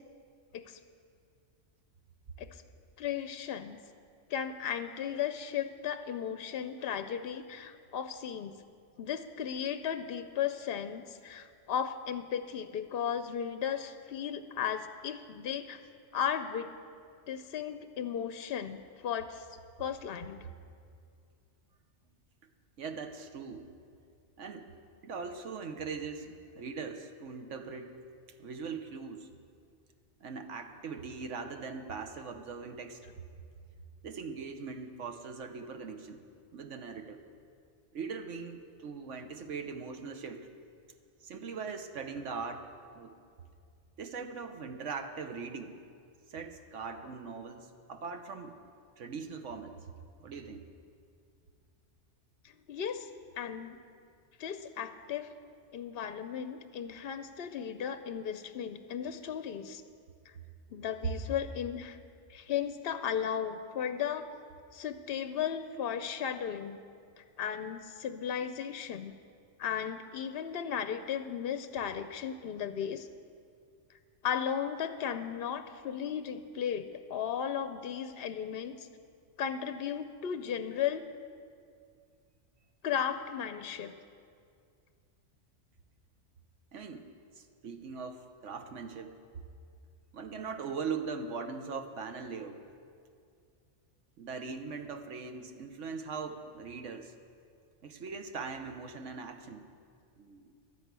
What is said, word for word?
ex- expressions can entirely shift the emotion tragedy of scenes. This create a deeper sense of empathy because readers feel as if they are witnessing emotion first, first hand. Yeah, that's true. And it also encourages readers to interpret visual cues and activity rather than passive observing text. This engagement fosters a deeper connection with the narrative. Reader being to anticipate emotional shift simply by studying the art. This type of interactive reading sets cartoon novels apart from traditional formats. What do you think? Yes, and this active environment enhances the reader investment in the stories. The visual enhance the allow for the suitable foreshadowing and civilization and even the narrative misdirection in the ways alone that cannot fully replete all of these elements contribute to general craftsmanship. I mean, speaking of craftsmanship, one cannot overlook the importance of panel layout. The arrangement of frames influence how readers experience time, emotion, and action.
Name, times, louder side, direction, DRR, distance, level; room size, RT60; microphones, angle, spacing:
voice 1, 3.0-3.8 4.3-8.5 9.0-15.8 16.1-16.7 17.3-19.5 19.8-20.5 52.7-53.1 53.4-53.8 54.4-55.3 55.7-59.8 60.7-62.0 62.3-64.3 64.7-66.8 67.2-69.1 69.6-73.1 74.2-78.9 79.4-81.0 82.8-83.9, left 8 dB, 65° left, 10 dB, 0.7 m, -35 dB
voice 2, 22.8-23.7 24.4-24.7 25.0-28.0 28.4-29.3 30.2-33.0 34.0-36.2 36.5-37.2 37.9-40.5 41.2-43.1 44.0-45.8 46.3-48.6 49.0-49.9 50.2-50.6 86.7-87.1 87.4-89.2 90.1-92.6 94.2-97.1 97.8-99.7 100.2-100.5, right 5 dB, 85° right, 7 dB, 1.2 m, -41 dB
11.5 x 10.5 x 8.1 m, 2.3 s
omnidirectional pair, 1.2 m